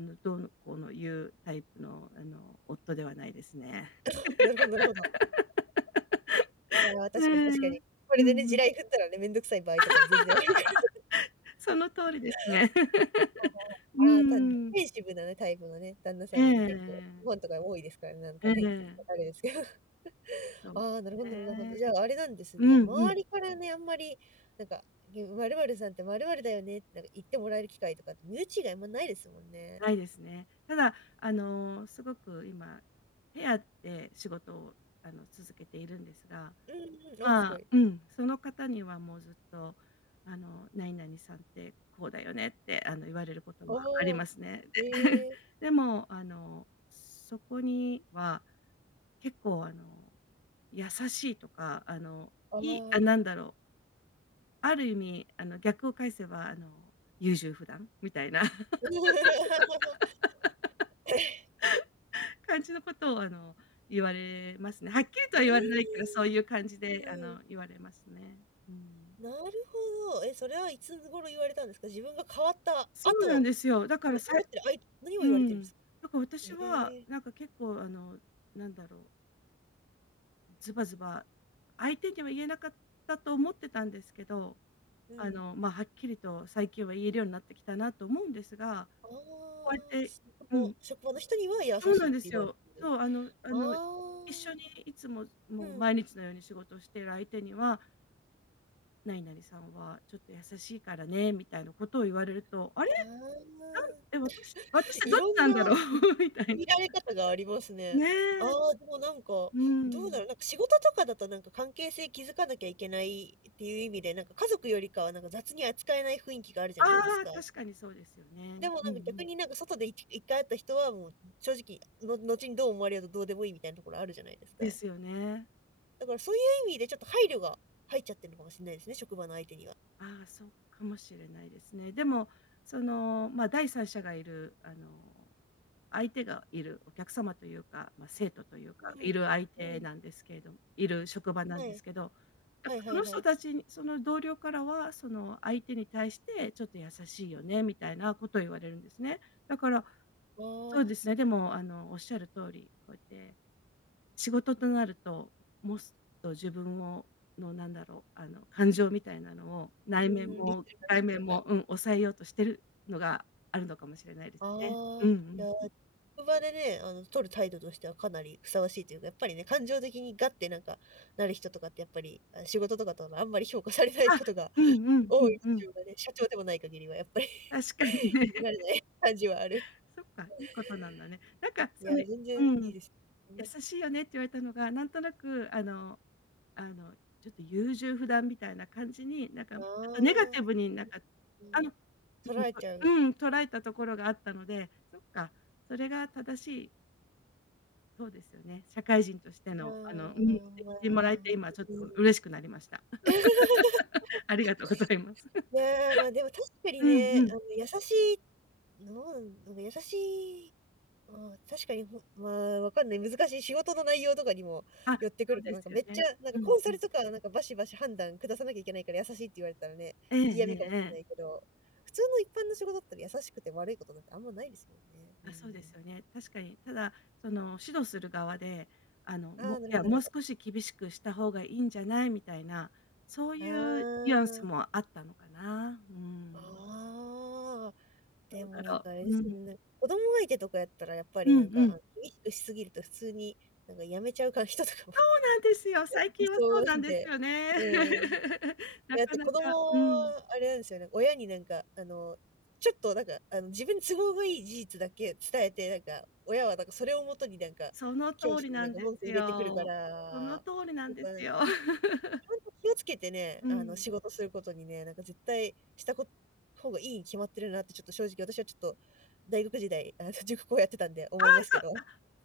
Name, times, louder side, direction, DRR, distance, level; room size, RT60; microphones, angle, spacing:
voice 1, 0.0-3.9 4.2-7.8 8.2-8.6 9.8-10.6 11.1-11.3 11.6-14.7 16.3-17.3 18.4-19.0 20.6-20.8 21.2-21.8 22.6-23.1 29.8-32.8 33.3-34.7 35.0-35.3 35.7-36.5 37.2-39.7 40.3-41.7 42.0-45.2 45.6-46.6 47.5-48.4 49.2-50.0 50.7-52.3 52.6-53.5 54.6-56.8 57.2-58.6 59.0-59.3 59.6-59.7 60.2-60.9 61.6-61.8 62.1-63.5 63.9-68.4 68.7-69.1 73.1-74.4 75.2-75.7 76.1-78.2 78.5-79.0 80.6-81.2 81.8-82.7 83.1-84.0 84.3-84.5 85.2-87.4 87.7-88.8 89.6-90.1 90.5-90.7 91.8-92.5 92.8-93.8 94.3-94.7 95.0-97.8 99.0-100.0 100.3-103.1 103.7-104.3 104.7-106.6 107.9-108.6 109.5-110.2 116.8-119.2 124.6-125.4 130.0-130.5 130.8-132.3 132.7-135.0 135.9-136.8 137.1-142.1 142.9-149.2 149.5-149.8 150.7-153.3 154.2-155.3 155.6-155.8 156.2-157.0 157.4-160.6 160.9-162.6 162.9-163.2 163.5-164.3 164.6-164.7 165.0-165.5 174.1-174.2 174.6-175.6 177.5-178.4 180.2-182.0 182.4-182.7 183.4-185.9 186.6-186.9 187.4-189.6 189.9-191.0 191.5-191.7 192.4-192.5 192.8-194.7 195.1-195.3 195.7-196.7 198.0-200.4 200.8-202.6 203.0-203.1 204.1-205.4 205.9-206.0 206.8-207.3 214.9-215.0 215.4-215.5 215.9-216.0 216.3-216.5 220.1-220.9 225.2-226.9 227.2-228.6 229.1-232.7 233.1-236.5 238.3-239.4 241.2-241.7 245.0-250.1 257.8-259.7 260.1-262.2 263.4-263.8 271.2-271.6, left 3 dB, 70° left, 1.3 m, -31 dB
voice 2, 4.0-5.0 6.8-7.8 8.1-10.8 12.3-12.6 13.6-14.5 14.7-16.5 16.9-18.7 19.1-19.8 20.3-24.2 24.6-24.8 25.1-29.8 36.7-37.6 43.7-44.2 44.8-45.3 52.5-53.0 58.8-59.9 61.1-61.4 65.4-66.3 66.9-67.4 69.2-73.4 74.1-75.6 76.5-77.0 85.1-85.4 89.0-90.0 90.5-92.5 92.7-92.9 93.5-94.8 95.6-95.9 103.0-104.6 105.1-105.7 106.5-108.0 108.4-109.5 109.8-113.3 113.6-116.8 117.2-117.4 118.6-124.7 126.0-127.6 127.9-129.7 138.8-139.1 139.6-139.9 141.5-141.8 142.7-143.2 150.4-150.8 160.1-160.5 164.4-165.1 165.4-165.7 166.2-174.7 175.1-177.5 177.8-179.6 180.3-181.0 181.8-182.8 183.3-183.5 189.6-190.3 191.4-191.7 192.3-192.9 199.6-201.3 201.7-202.0 203.0-203.7 205.5-206.3 206.6-208.2 208.8-210.5 211.1-219.9 220.3-221.4 221.9-224.6 224.9-225.7 229.4-230.0 233.4-234.4 236.3-237.7 238.3-239.6 239.8-241.7 242.0-243.3 243.7-245.0 245.9-247.1 247.6-248.1 248.9-252.2 252.6-257.7 258.2-260.4 261.0-261.3 262.3-265.5 265.9-266.1 266.6-268.7 269.2-271.8, right 2 dB, 45° right, 6.3 m, -34 dB
open air
head